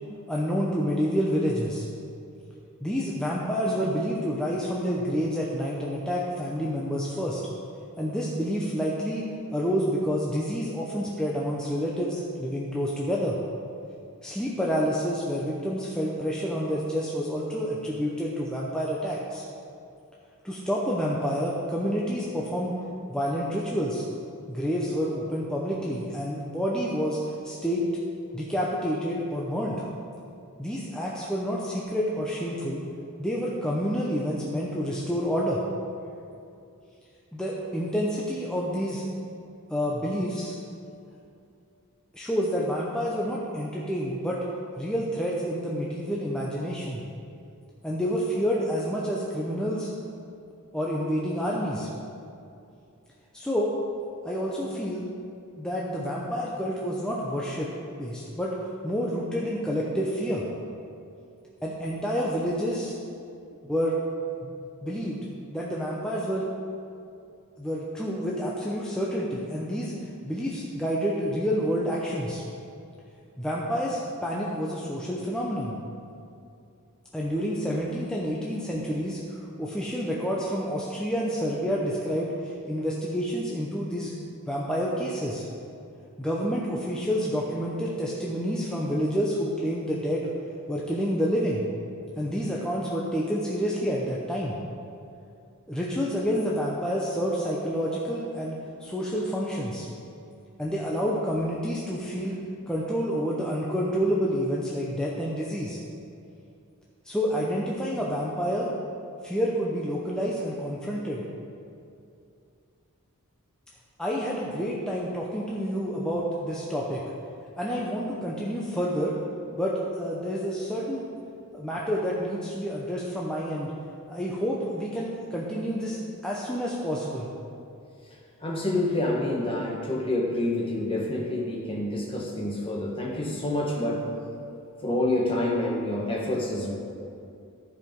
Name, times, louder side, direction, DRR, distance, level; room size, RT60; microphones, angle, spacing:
voice 1, 0.3-1.8 2.8-7.4 8.0-9.2 9.5-13.4 14.2-19.4 20.4-22.8 23.1-24.0 24.5-27.2 27.4-27.9 28.3-29.8 30.6-32.8 33.2-35.6 37.3-39.0 39.7-40.5 42.1-44.4 44.8-47.0 47.8-49.9 50.7-51.9 53.3-53.8 54.2-55.1 55.6-57.7 58.0-58.5 58.8-60.4 61.6-62.9 63.6-64.0 64.4-64.5 64.8-66.5 67.6-69.9 70.2-72.4 73.4-75.8 77.1-84.1 84.5-85.5 86.2-90.3 90.7-91.7 92.2-94.6 95.7-99.9 100.6-102.4 102.7-105.8 107.0-108.7 109.2-111.2 114.0-117.0 117.6-119.2 119.5-121.1 121.5-123.7 124.1-127.3, equal, 5° left, -5 dB, 0.7 m, -28 dB
voice 2, 128.4-134.0 134.8-136.7, left 1 dB, 25° left, -1 dB, 1.4 m, -27 dB
14.0 x 5.0 x 5.3 m, 2.5 s
head